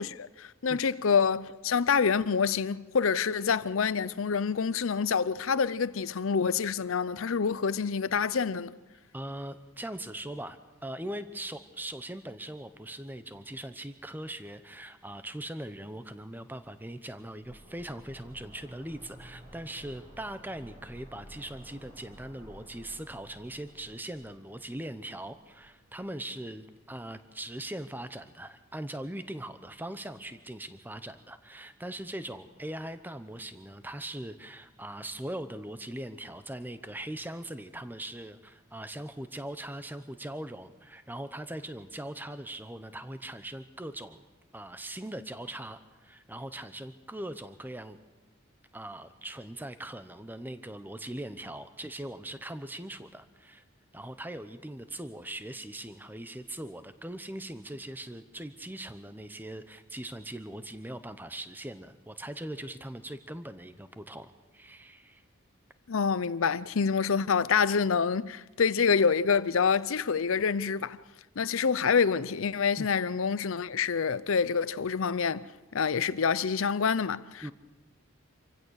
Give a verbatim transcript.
那这个像大语言模型，或者是再宏观一点，从人工智能角度，它的这个底层逻辑是怎么样的？它是如何进行一个搭建的呢？呃，这样子说吧，呃，因为首首先本身我不是那种计算机科学啊、呃出身的人，我可能没有办法给你讲到一个非常非常准确的例子，但是大概你可以把计算机的简单的逻辑思考成一些直线的逻辑链条，它们是啊、呃直线发展的，按照预定好的方向去进行发展的。但是这种 A I 大模型呢，它是啊、呃所有的逻辑链条在那个黑箱子里，它们是啊、相互交叉、相互交融，然后它在这种交叉的时候呢，它会产生各种啊、新的交叉，然后产生各种各样啊、存在可能的那个逻辑链条，这些我们是看不清楚的。然后它有一定的自我学习性和一些自我的更新性，这些是最基层的那些计算机逻辑没有办法实现的。我猜这个就是他们最根本的一个不同。哦，明白。听你这么说的话，我大致能对这个有一个比较基础的一个认知吧。那其实我还有一个问题，因为现在人工智能也是对这个求职方面，呃，也是比较息息相关的嘛。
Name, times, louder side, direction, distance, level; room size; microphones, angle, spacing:
voice 1, 0.0-8.7 65.9-71.0 71.4-77.5, left 6 dB, 75° left, 0.6 m, -27 dB
voice 2, 9.1-44.2 44.5-48.0 48.7-53.6 53.9-65.2 72.8-72.9 77.4-77.5, right 1 dB, 10° right, 0.8 m, -40 dB
sound 1, 17.4-26.1 26.4-26.5, equal, 25° right, 5.5 m, -53 dB
26.5 x 16.0 x 6.5 m
head